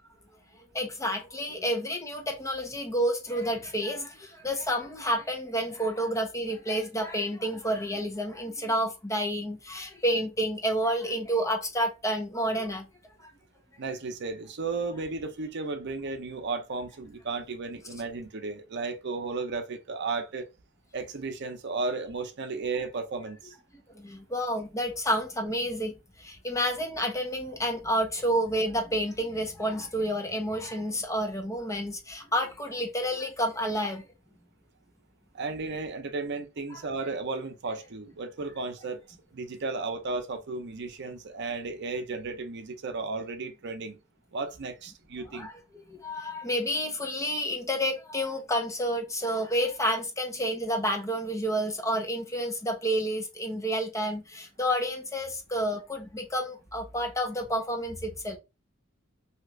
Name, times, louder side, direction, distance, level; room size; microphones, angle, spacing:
voice 1, 0.7-12.9 13.2-13.3 23.9-34.0 36.7-36.8 45.3-58.4, equal, 15° left, 0.6 m, -30 dB
voice 2, 13.8-20.5 20.9-23.5 35.3-39.0 39.3-44.0 44.3-45.5, right 3 dB, 60° right, 0.6 m, -34 dB
2.8 x 2.4 x 3.1 m
head